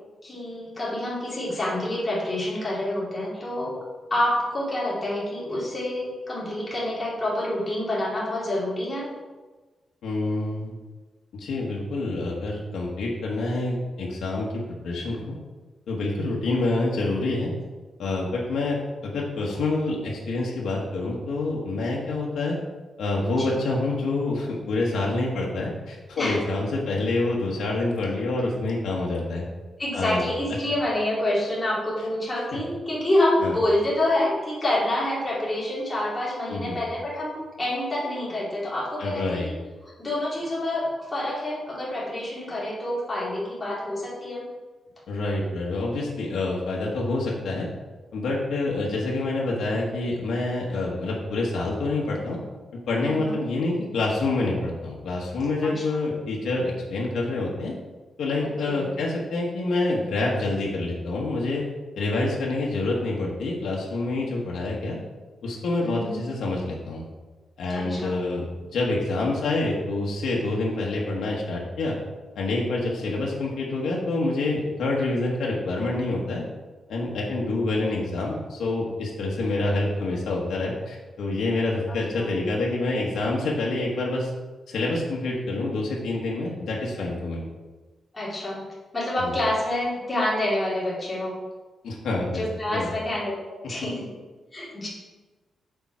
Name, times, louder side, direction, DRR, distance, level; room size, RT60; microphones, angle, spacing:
voice 1, 0.2-3.8 4.1-9.1 23.3-23.5 26.2-26.4 29.8-39.5 39.8-44.5 53.0-53.4 55.6-55.8 58.4-58.9 65.8-66.2 67.8-68.2 82.2-82.3 88.1-88.6 88.9-91.4 92.3-93.3 93.7-94.0 94.5-94.9, left 1 dB, 20° left, -7 dB, 2.2 m, -27 dB
voice 2, 10.0-10.7 11.3-15.4 15.9-17.5 18.0-22.6 23.0-29.5 29.9-30.3 32.5-32.6 33.4-33.6 36.5-36.8 39.0-39.5 45.1-47.7 48.1-52.4 52.7-57.7 58.2-61.6 62.0-65.0 65.4-67.0 67.6-72.0 72.3-76.4 76.9-84.3 84.7-87.4 89.2-89.3 91.8-92.4 92.7-92.9, left 2 dB, 90° left, -3 dB, 1.3 m, -27 dB
7.0 x 4.7 x 4.3 m, 1.3 s
wide cardioid pair, 160°, 0 cm